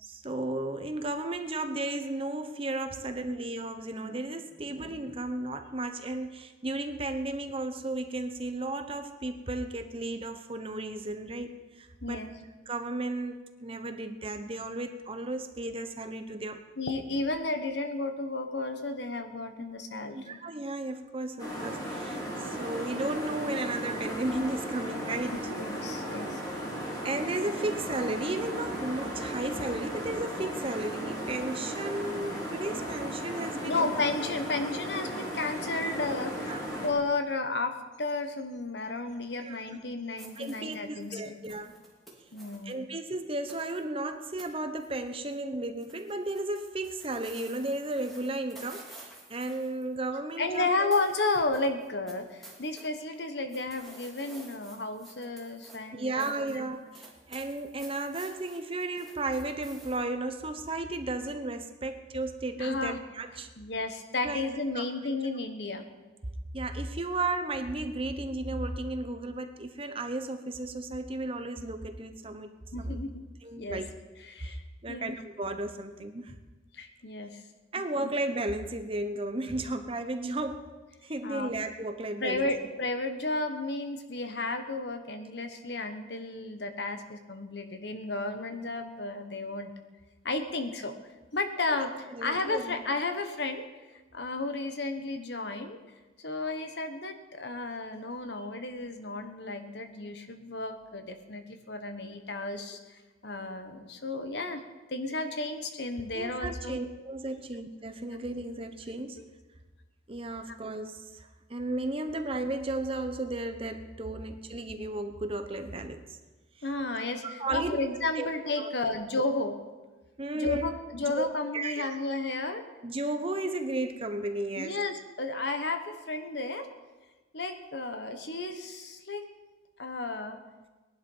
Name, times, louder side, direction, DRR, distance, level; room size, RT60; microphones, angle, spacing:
voice 1, 0.0-11.5 11.8-12.2 12.7-16.6 20.1-25.4 27.0-33.9 36.5-36.6 39.4-39.6 40.4-41.7 42.6-50.9 55.9-63.5 64.2-64.4 64.7-64.8 66.5-73.0 73.4-73.8 74.4-74.5 74.8-76.4 77.7-80.7 81.0-82.5 91.7-92.8 106.0-109.2 110.1-116.2 117.2-117.8 118.2-118.3 118.6-118.7 120.2-120.7 121.0-121.3 121.5-122.0 122.8-124.8, right 2 dB, 30° right, 7 dB, 1.0 m, -34 dB
voice 2, 12.0-12.3 16.8-20.4 25.3-26.4 33.7-41.3 42.3-42.9 50.4-56.7 62.6-63.0 63.6-65.8 72.7-73.2 73.6-73.8 74.2-74.6 74.9-75.1 76.7-77.4 81.2-81.5 82.2-89.7 90.2-90.9 91.3-93.7 94.1-95.8 96.2-104.6 104.9-106.8 116.6-119.6 120.3-122.7 124.6-126.7 127.3-129.3 129.8-130.4, left 2 dB, 60° left, 7 dB, 1.3 m, -33 dB
sound 1, 21.4-36.9, equal, 20° left, 4.7 m, -36 dB
sound 2, 40.2-42.7 43.5-43.8 44.4-44.5 44.7-45.4 45.6-50.6 50.9-52.9 53.1-60.0, right 2 dB, ahead, 2.9 m, -52 dB
19.0 x 11.0 x 5.6 m, 1.2 s
head